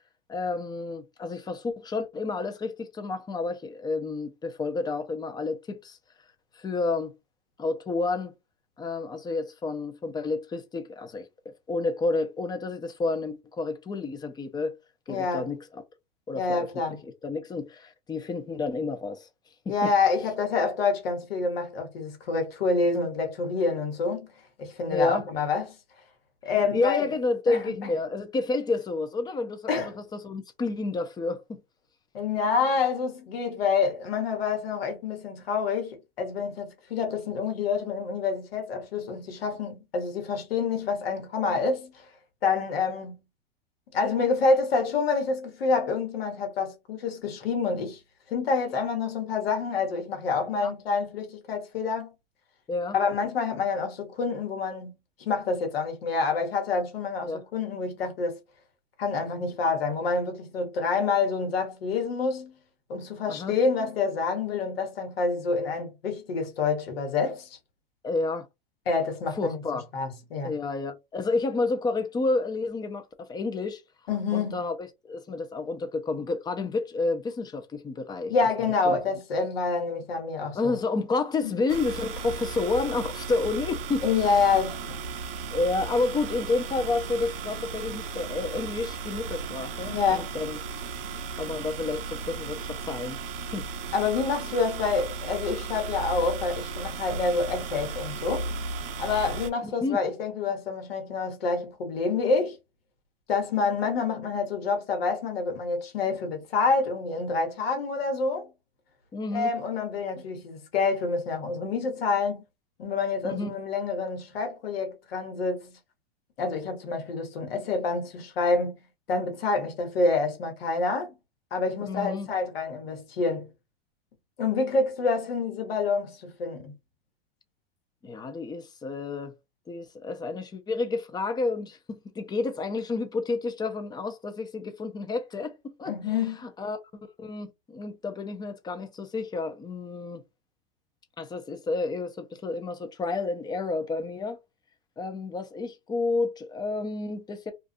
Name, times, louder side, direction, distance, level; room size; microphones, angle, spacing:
voice 1, 0.3-6.0 6.6-7.1 7.6-8.3 8.8-11.3 11.7-14.8 15.1-15.8 16.3-16.7 17.0-19.3 19.7-19.9 24.9-25.3 26.6-29.7 30.0-31.6 50.6-50.7 52.7-53.0 57.2-57.4 63.3-63.6 68.0-68.5 69.4-69.8 70.4-73.8 74.3-78.3 78.8-79.0 80.5-84.5 85.5-90.6 91.4-93.2 93.5-93.6 99.6-100.0 109.1-109.5 113.2-113.5 121.8-122.3 128.0-129.3 129.7-136.0 136.4-136.8 137.2-140.2 141.2-144.4 145.0-147.5, left 3 dB, 15° left, 0.5 m, -30 dB
voice 2, 15.1-15.4 16.3-17.0 19.7-24.3 24.6-25.8 26.4-27.0 27.5-27.6 29.7-29.9 32.1-42.0 42.4-43.2 43.9-48.0 48.3-52.1 52.9-54.9 55.2-58.4 59.0-62.5 62.9-67.6 68.9-69.6 69.9-70.5 74.1-74.6 78.3-80.7 81.4-81.5 84.0-85.0 89.8-90.3 93.9-98.5 99.0-102.6 103.3-108.5 109.3-112.4 112.8-115.8 116.4-118.8 119.1-121.1 121.5-123.5 124.4-126.7 135.9-136.4, left 4 dB, 75° left, 1.2 m, -27 dB
sound 1, 81.7-99.5, right 4 dB, 70° right, 0.5 m, -35 dB
2.4 x 2.4 x 2.5 m
hypercardioid pair, 105°, 30 cm